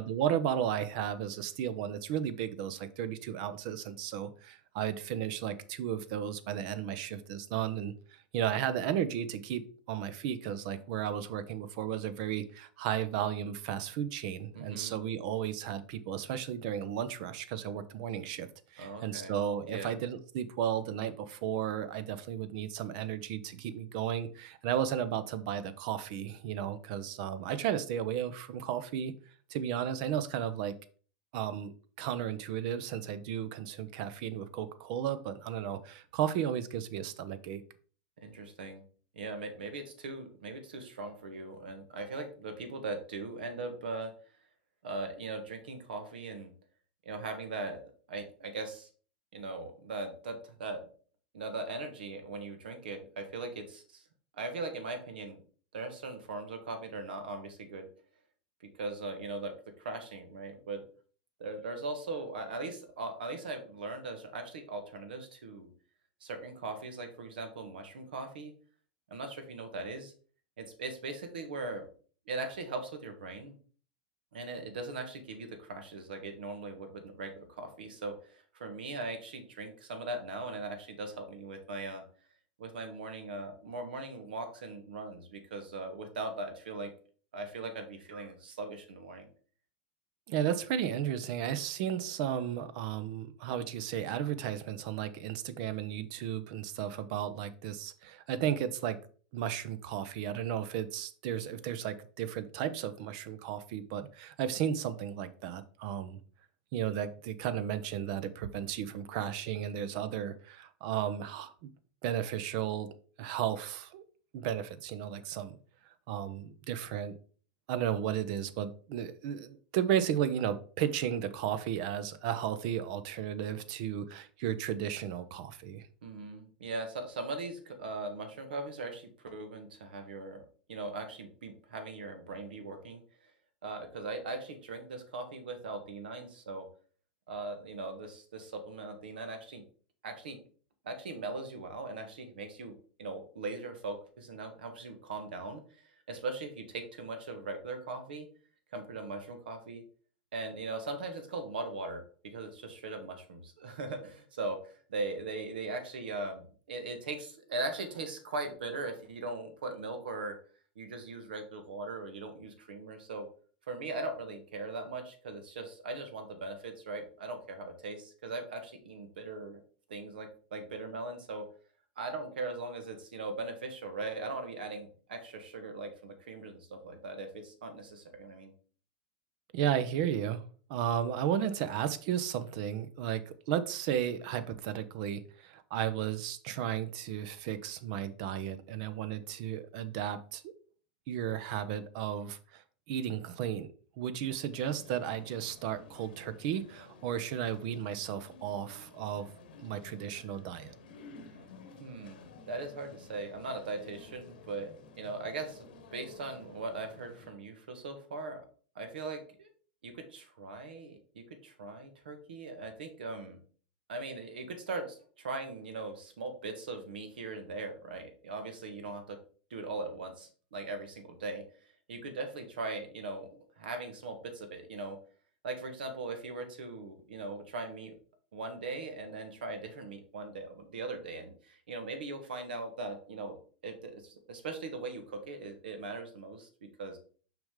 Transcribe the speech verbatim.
The water bottle I have is a steel one. It's really big though. It's like thirty-two ounces, and so I'd finish like two of those by the end my shift is done. And you know, I had the energy to keep on my feet because like where I was working before was a very high volume fast food chain, and so Mhm. we always had people, especially during a lunch rush, because I worked morning shift. Oh, And okay. so if I Yeah. didn't sleep well the night before, I definitely would need some energy to keep me going. And I wasn't about to buy the coffee, you know, because um, I try to stay away from coffee, to be honest. I know it's kind of like um, counterintuitive since I do consume caffeine with Coca-Cola, but I don't know. Coffee always gives me a stomach ache. Interesting. Yeah, may maybe it's too maybe it's too strong for you, and I feel like the people that do end up, uh, uh, you know, drinking coffee and, you know, having that, I I guess, you know, that that that, you know, that energy when you drink it, I feel like it's I feel like in my opinion, there are certain forms of coffee that are not obviously good because, uh, you know, the the crashing, right? But there there's also a at least uh, at least I've learned there's actually alternatives to certain coffees, like, for example, mushroom coffee. I'm not sure if you know what that is. It's it's basically where it actually helps with your brain, and it, it doesn't actually give you the crashes like it normally would with regular coffee. So for me, I actually drink some of that now, and it actually does help me with my uh with my morning uh more morning walks and runs because uh without that, I feel like I feel like I'd be feeling sluggish in the morning. Yeah, that's pretty interesting. I've seen some, um, how would you say, advertisements on like Instagram and YouTube and stuff about like this. I think it's like mushroom coffee. I don't know if it's there's if there's like different types of mushroom coffee, but I've seen something like that. Um, you know, that they kind of mentioned that it prevents you from crashing, and there's other um h- beneficial health benefits, you know, like some um different I don't know what it is, but th- th- they're basically, you know, pitching the coffee as a healthy alternative to your traditional coffee. Hmm. Yeah, so some of these c- uh mushroom coffees are actually proven to have your, you know, actually be having your brain be working. Uh, because I actually drink this coffee with L D nine, so uh, you know, this this supplement L D nine actually actually actually mellows you out and actually makes you, you know, laser focus and that helps you calm down, especially if you take too much of regular coffee compared to mushroom coffee. And you know, sometimes it's called mud water because it's just straight up mushrooms. So they they they actually um it, it takes it actually tastes quite bitter if you don't put milk or you just use regular water or you don't use creamer. So for me, I don't really care that much because it's just I just want the benefits, right? I don't care how it tastes because I've actually eaten bitter things like like bitter melon, so I don't care as long as it's, you know, beneficial, right? I don't want to be adding extra sugar like from the creamers and stuff like that if it's unnecessary. You know what I mean? Yeah, I hear you. Um, I wanted to ask you something. Like, let's say hypothetically, I was trying to fix my diet and I wanted to adapt your habit of eating clean. Would you suggest that I just start cold turkey, or should I wean myself off of my traditional diet? Hmm, that is hard to say. I'm not a dietitian, but you know, I guess based on what I've heard from you for so far, I feel like you could try you could try turkey. I think um I mean, y- you could start s- trying, you know, small bits of meat here and there, right? Obviously, you don't have to do it all at once, like every single day. You could definitely try, you know, having small bits of it, you know. Like for example, if you were to, you know, try meat one day and then try a different meat one day the other day and you know, maybe you'll find out that, you know, if it's especially the way you cook it, it, it matters the most because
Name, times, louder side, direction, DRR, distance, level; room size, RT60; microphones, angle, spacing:
voice 1, 0.0-29.1 29.5-30.7 31.3-37.6 90.3-99.0 99.3-106.2 106.7-111.7 112.0-112.9 113.2-114.0 114.3-115.6 116.1-117.2 117.7-125.9 179.5-180.4 180.7-190.4 191.1-192.6 192.9-193.7 194.0-199.3 199.6-200.8, right 10 dB, 60° right, 13 dB, 0.7 m, -34 dB
voice 2, 14.5-14.9 18.8-19.4 19.7-20.0 38.2-38.8 39.1-44.1 44.8-46.5 47.0-47.8 48.1-48.9 49.3-50.8 51.3-54.0 54.3-55.4 55.7-57.9 58.7-60.9 61.4-65.7 66.2-68.5 69.1-70.1 70.6-71.9 72.3-73.5 74.3-82.0 82.6-86.9 87.3-89.3 126.0-130.4 130.7-133.0 133.6-136.6 137.3-139.6 140.0-140.4 140.8-148.3 148.7-149.8 150.3-160.3 160.7-163.3 163.7-169.6 169.9-171.4 172.0-178.5 201.8-202.2 202.5-204.7 205.0-208.4 208.7-209.5 209.8-213.4 213.9-219.2 219.5-221.4 221.9-225.0 225.4-227.9 228.3-236.5 236.8-237.0, right 3 dB, 80° right, 7 dB, 1.4 m, -40 dB
sound 1, 194.5-207.3, left 4 dB, 75° left, 1.0 m, -53 dB
6.0 x 5.1 x 3.7 m, 0.41 s
hypercardioid pair, 95°, 5 cm